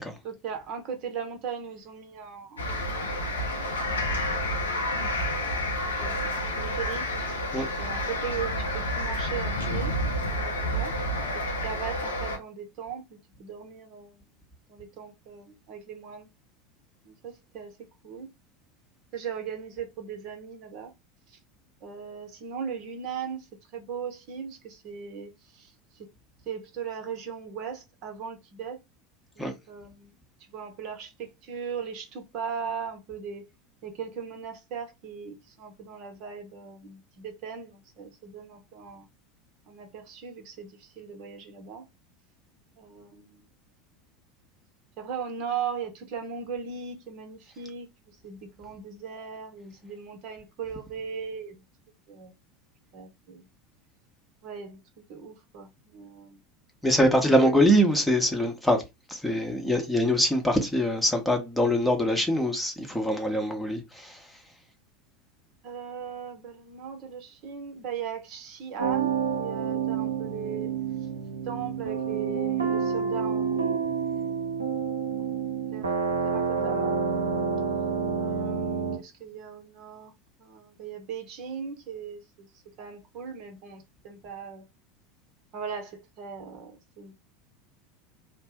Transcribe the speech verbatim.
D'accord. Donc il y a un côté de la montagne où ils ont mis un ouais, un téléphérique Mmh. et un côté où tu peux tout marcher à pied, directement, et tu t'arrêtes en fait dans des temples et tu peux dormir euh, dans les temples euh, avec les moines. Donc ça c'était assez cool. Ça j'ai organisé pour des amis là-bas. Euh, sinon le Yunnan c'est très beau aussi parce que c'est c'est c'est plutôt la région ouest avant le Tibet. Ouais. Donc euh, tu vois un peu l'architecture, les stupas, un peu des il y a quelques monastères qui, qui sont un peu dans la vibe euh, tibétaine, donc ça, ça donne un peu un, un aperçu vu que c'est difficile de voyager là-bas. Euh, Puis après au nord, il y a toute la Mongolie qui est magnifique, c'est des grands déserts, il y a aussi des montagnes colorées, il y a des trucs, euh, je sais pas, c'est- ouais, il y a des trucs de ouf quoi. Euh, Mais ça fait partie de la Mongolie ou c'est c'est le... Enfin, c'est... il y a, il y a une- aussi une partie euh, sympa dans le nord de la Chine ou c- il faut vraiment aller en Mongolie? Euh, bah, le nord de la Chine, bah, il y a Xi'an, où euh, t'as un peu les, les temples avec les, les soldats en terre- terracotta. Euh, qu'est-ce qu'il y a au nord? Euh, bah, il y a Beijing, qui est, c'est, c'est quand même cool, mais bon, c'est même pas. Enfin, voilà, c'est très. euh, c'est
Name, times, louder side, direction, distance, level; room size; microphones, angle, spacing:
voice 1, 0.2-2.6 3.3-3.5 4.3-4.9 5.6-5.7 6.0-7.1 7.8-10.0 10.3-11.0 11.3-14.3 14.7-16.3 17.0-17.8 18.0-18.3 19.1-20.9 21.3-21.4 21.8-26.1 26.4-28.8 29.3-30.1 30.5-33.5 33.8-39.1 39.7-41.9 42.8-43.5 45.0-51.7 52.1-52.3 52.9-53.5 54.4-56.4 57.2-57.6 65.6-70.7 71.0-71.1 71.4-74.0 75.2-75.4 75.7-77.0 78.2-80.1 80.4-84.7 85.5-87.1, right 7 dB, 50° right, 0.9 m, -38 dB
sound 1, 2.6-12.4, left 1 dB, 85° left, 0.7 m, -29 dB
voice 2, 56.8-58.8 59.1-64.2, equal, 5° left, 0.9 m, -23 dB
sound 2, 68.8-79.0, right 6 dB, 85° right, 0.7 m, -28 dB
2.6 x 2.1 x 3.4 m
hypercardioid pair, 80°, 0 cm